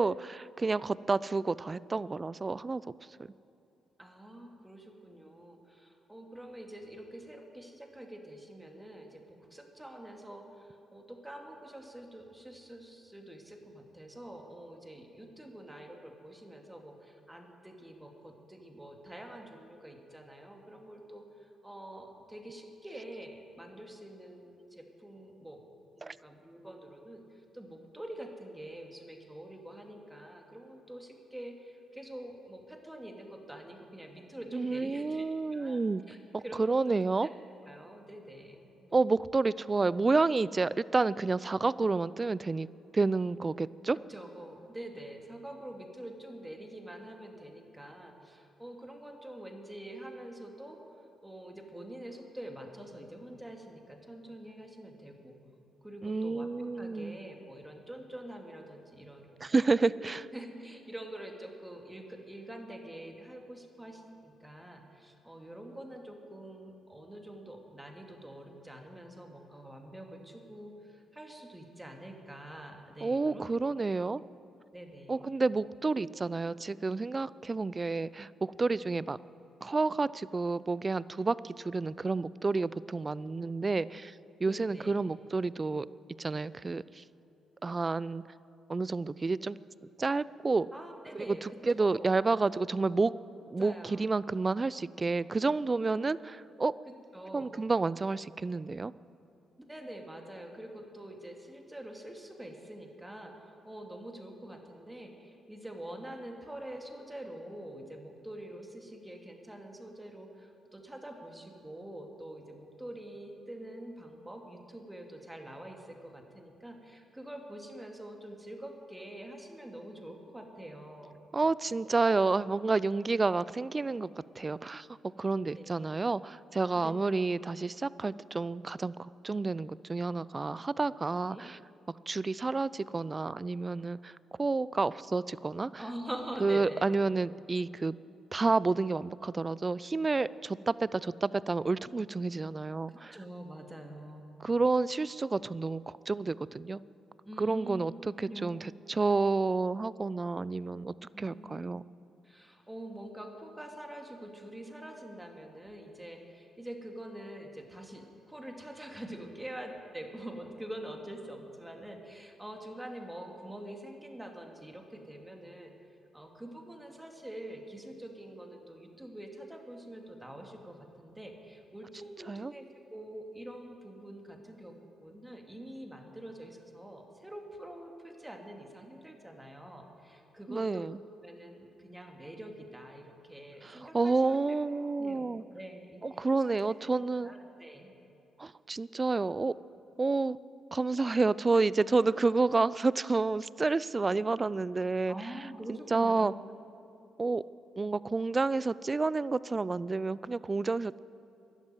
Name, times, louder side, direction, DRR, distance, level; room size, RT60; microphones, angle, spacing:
voice 1, 0.0-2.8 26.0-26.1 34.5-36.0 36.3-37.3 38.9-42.7 42.9-44.0 56.0-57.2 59.4-60.2 73.0-74.2 75.1-79.2 79.6-84.1 84.4-85.9 86.2-87.0 87.6-88.2 88.7-89.6 90.0-90.7 91.2-93.1 93.5-96.7 97.3-98.9 121.3-124.1 124.4-124.9 125.2-131.6 132.1-134.1 134.4-135.7 136.4-138.0 138.3-143.2 144.4-146.8 147.4-151.8 172.3-172.5 180.5-181.0 183.6-185.4 186.0-187.3 188.4-189.5 190.0-190.4 190.7-195.1 195.7-196.3 197.2-197.4 197.8-201.0, right 3 dB, 35° right, 19 dB, 0.4 m, -30 dB
voice 2, 4.0-25.6 26.0-37.3 37.6-39.0 44.1-50.8 51.2-55.4 55.8-59.3 60.3-73.5 74.7-75.3 78.7-79.0 84.4-84.9 90.7-92.1 93.6-94.0 96.8-97.5 99.7-121.2 125.5-125.9 126.7-126.9 131.3-131.4 135.8-136.8 142.9-144.2 147.2-147.8 148.2-148.5 151.1-151.6 152.2-165.7 166.1-181.0 181.2-184.4 185.0-186.2 186.6-186.7 187.2-187.9 195.1-196.3, right 1 dB, 10° right, 2 dB, 2.5 m, -46 dB
13.0 x 11.5 x 9.2 m, 2.8 s
supercardioid pair, 50°, 0 cm